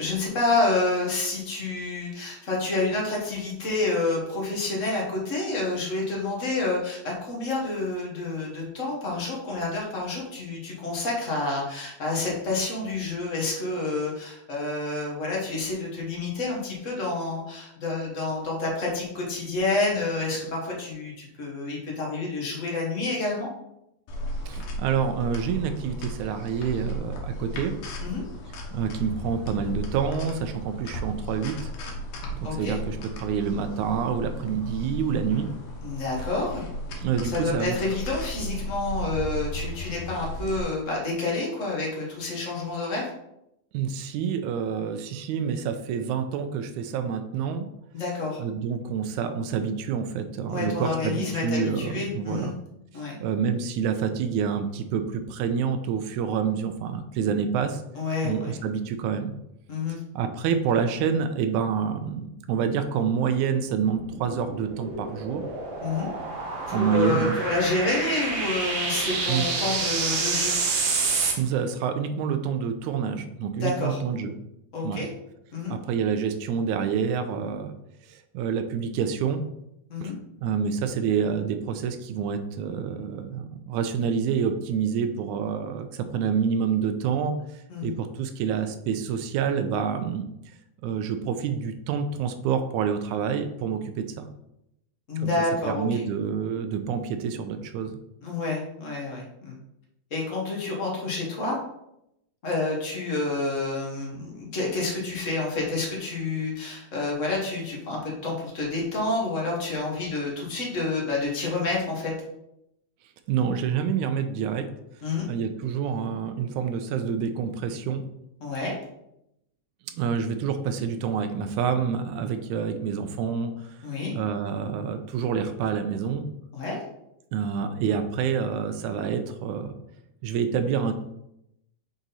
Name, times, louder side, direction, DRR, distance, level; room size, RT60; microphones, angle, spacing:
voice 1, 0.0-23.5 28.0-28.2 32.4-32.8 35.8-36.7 37.2-43.1 47.9-48.4 50.5-52.5 52.9-53.1 57.9-58.5 59.7-60.0 65.8-66.1 66.7-70.6 73.6-74.0 74.7-75.1 75.5-75.7 79.9-80.1 87.7-87.9 95.1-96.0 98.2-99.5 100.1-101.5 102.4-112.1 115.0-115.3 118.4-118.8 123.8-124.1 126.5-126.8, left 3 dB, 50° left, -3 dB, 0.8 m, -28 dB
sound 1, 24.1-40.6, equal, 90° left, 2.6 m, -35 dB
voice 2, 24.5-27.8 28.7-31.7 32.3-35.5 36.9-37.7 43.7-47.7 48.4-52.5 53.2-57.8 58.2-59.3 60.2-65.4 66.7-67.4 69.3-69.5 71.4-74.3 74.8-75.1 75.7-77.8 78.1-79.4 80.0-80.1 80.4-87.3 87.8-90.3 90.8-94.3 95.2-95.3 95.7-98.0 113.3-114.7 115.3-118.0 119.9-123.8 124.1-126.3 127.3-129.8 130.2-130.9, right 7 dB, 85° right, 8 dB, 2.0 m, -27 dB
sound 2, 63.9-71.3, right 4 dB, 65° right, 1.2 m, -28 dB
6.1 x 3.9 x 4.0 m, 0.82 s
omnidirectional pair, 3.5 m